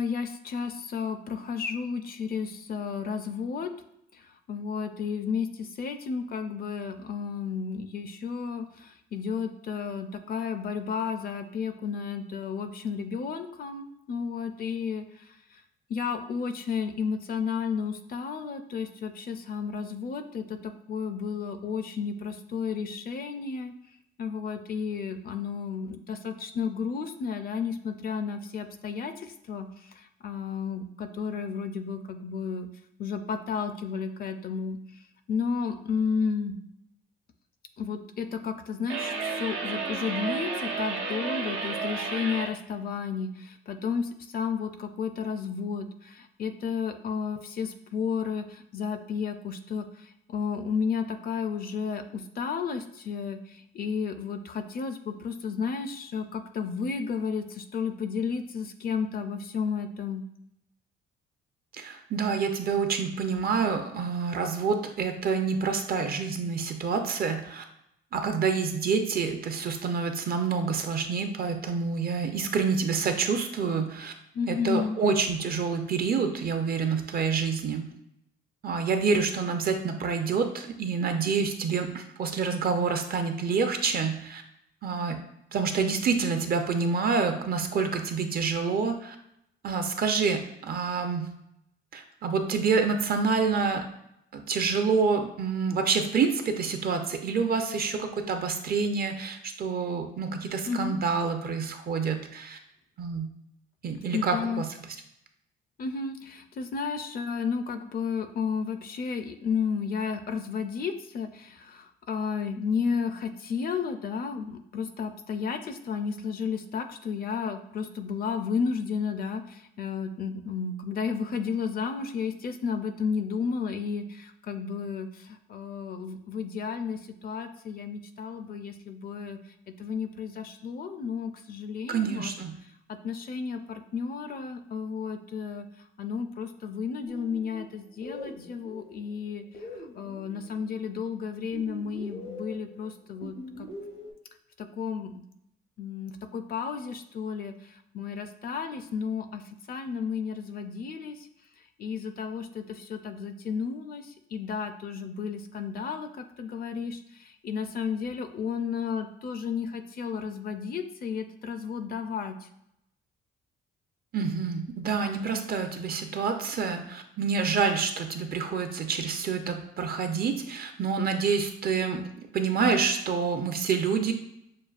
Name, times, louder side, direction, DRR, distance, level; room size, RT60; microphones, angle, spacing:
voice 1, 0.0-3.7 4.1-15.6 15.9-23.7 24.2-32.7 33.0-34.8 35.3-36.6 37.8-60.2 74.3-75.0 100.7-101.0 104.1-104.6 105.8-129.4 129.7-132.3 132.9-135.7 136.0-139.5 139.8-143.7 144.6-145.2 145.8-149.4 149.7-151.3 151.8-162.5, left 6 dB, 50° left, 9 dB, 0.4 m, -32 dB
sound 1, 38.9-42.5, right 4 dB, 85° right, 0.7 m, -32 dB
voice 2, 61.8-67.6 68.1-74.1 74.5-77.9 78.6-84.4 84.8-85.2 85.5-89.2 89.6-91.3 91.9-93.8 94.3-102.6 103.0-103.3 103.8-104.9 131.9-132.6 164.1-172.0 172.3-174.1, right 5 dB, 50° right, 6 dB, 0.6 m, -27 dB
sound 2, 137.1-140.8 141.5-144.1, left 1 dB, 85° left, 0.9 m, -43 dB
6.3 x 2.3 x 2.4 m, 0.78 s
cardioid pair, 90°, 20 cm